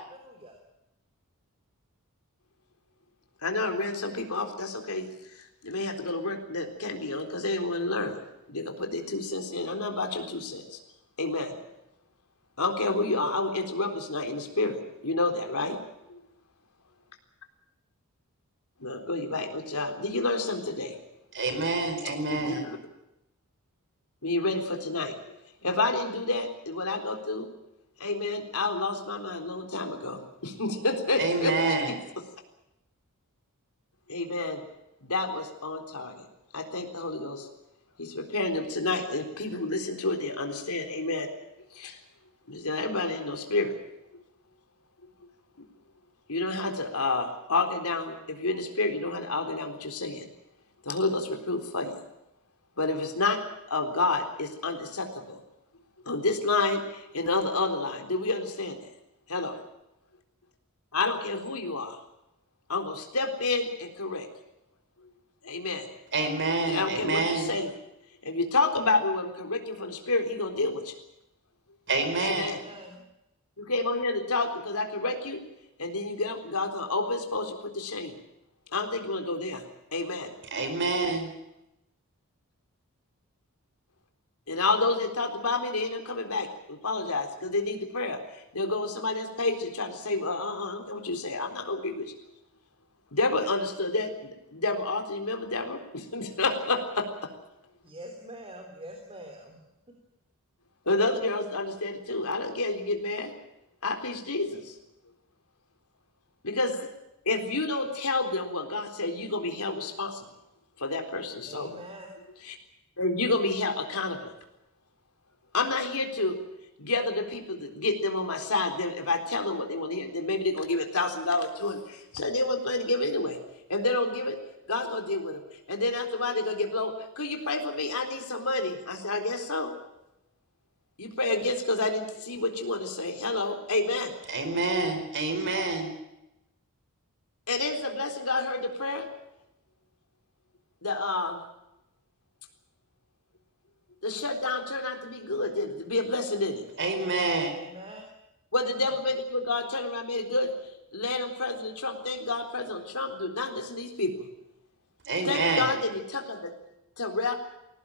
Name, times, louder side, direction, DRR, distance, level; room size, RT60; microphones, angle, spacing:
voice 1, 0.2-0.5 22.0-22.4 72.3-73.0 97.8-99.6 111.5-112.1 147.0-148.0, right 1 dB, 25° right, 3 dB, 3.6 m, -44 dB
voice 2, 3.4-8.2 8.5-10.8 11.2-11.5 12.6-15.8 16.1-16.2 18.8-21.0 22.2-22.8 24.2-25.1 25.6-27.5 28.0-31.6 31.9-32.0 34.1-34.6 35.0-36.3 36.5-37.5 38.0-41.3 41.7-42.0 42.5-43.8 46.3-50.3 50.8-52.0 52.8-53.4 53.7-55.4 56.1-58.8 59.3-59.5 60.9-62.0 62.7-64.3 65.4-65.9 66.7-67.7 68.2-71.0 72.2-72.6 73.6-75.4 75.8-78.2 78.7-79.6 79.9-80.3 84.5-92.1 93.1-97.3 100.9-103.3 103.8-104.8 106.4-106.9 107.3-110.2 110.8-111.7 112.5-112.6 113.0-114.3 115.5-116.4 116.8-123.4 123.7-124.4 124.7-125.4 125.7-129.7 131.0-134.1 137.5-139.1 140.8-141.4 144.0-146.6 148.5-150.5 150.9-154.3 155.2-156.5 157.0-157.3, left 2 dB, 80° left, 4 dB, 3.9 m, -29 dB
voice 3, 21.3-22.6 31.2-31.9 66.1-67.5 71.9-72.5 80.5-81.3 134.3-135.9 146.8-147.5 155.1-155.7, right 3 dB, 55° right, 8 dB, 4.7 m, -27 dB
22.0 x 17.5 x 9.0 m, 0.88 s
head